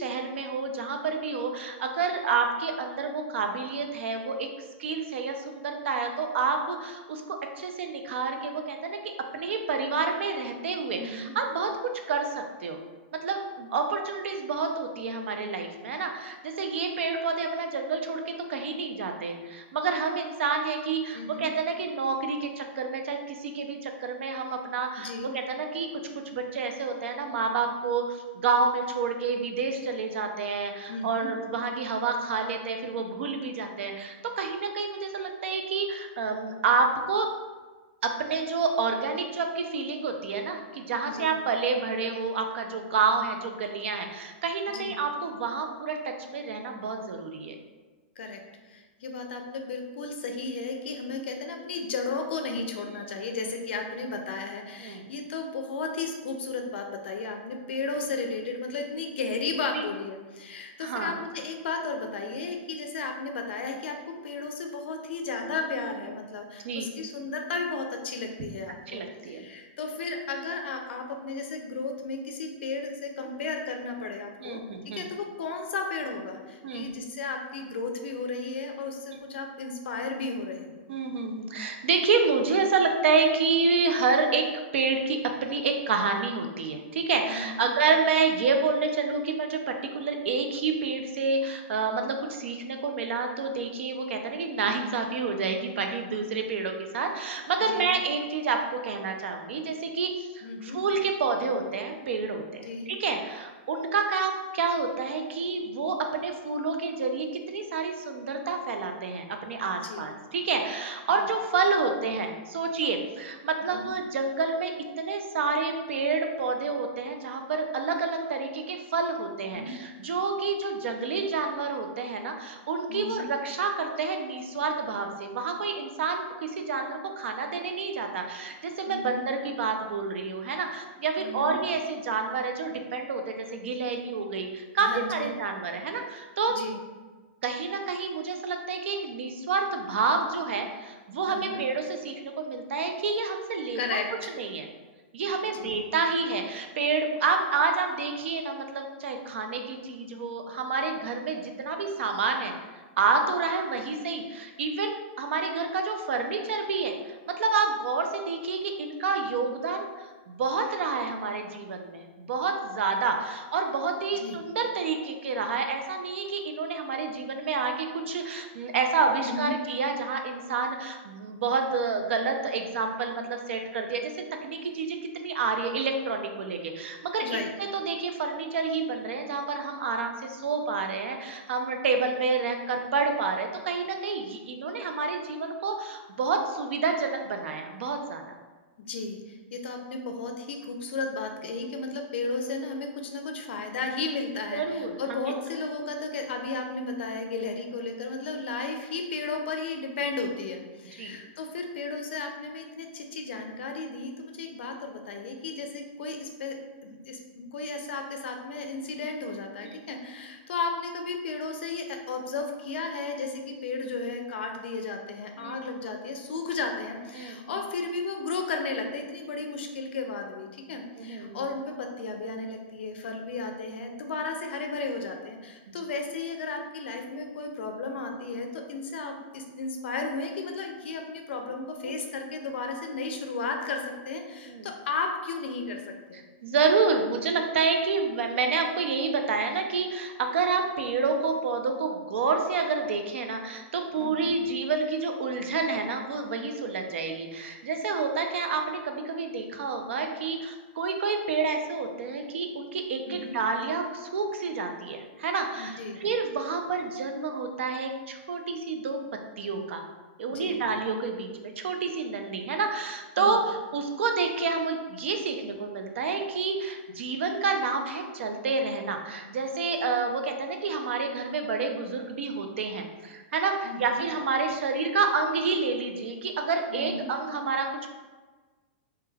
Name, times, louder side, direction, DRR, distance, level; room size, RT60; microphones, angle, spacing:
voice 1, 0.0-4.5 4.8-12.3 12.6-12.8 13.2-25.9 26.2-37.3 38.0-47.6 53.0-53.1 54.8-55.1 59.7-59.8 60.8-61.1 64.1-64.2 65.8-65.9 66.6-66.9 68.4-68.5 68.9-69.5 74.4-75.0 76.6-76.9 79.1-79.2 80.9-114.7 115.0-136.6 137.4-144.0 144.4-144.7 145.1-152.5 153.0-174.1 174.4-188.4 194.5-194.9 201.0-201.2 209.6-209.8 215.4-215.6 217.1-217.4 221.0-221.4 225.7-225.8 231.8-231.9 234.5-234.7 236.4-259.0 259.4-259.8 260.2-277.7, right 4 dB, 80° right, 5 dB, 0.4 m, -29 dB
voice 2, 10.9-11.3 21.1-21.5 25.0-25.3 30.9-31.3 41.1-41.4 44.7-44.9 48.2-48.4 48.7-74.6 74.9-80.7 87.3-87.7 97.7-97.9 100.4-100.8 102.6-102.9 109.8-110.1 111.2-111.3 113.6-113.9 119.4-119.7 122.9-123.2 128.9-129.2 131.2-131.5 134.8-135.3 136.5-136.8 141.3-141.6 143.7-144.3 145.6-145.8 164.2-164.4 169.2-169.6 177.2-177.5 188.8-206.6 206.8-236.2 244.0-244.3 253.1-253.4 255.6-256.0 260.2-260.6 263.2-263.4 273.6-274.0 276.7-277.1, left 4 dB, 70° left, 4 dB, 0.4 m, -34 dB
2.2 x 2.2 x 3.1 m, 1.3 s
supercardioid pair, 175°, 6 cm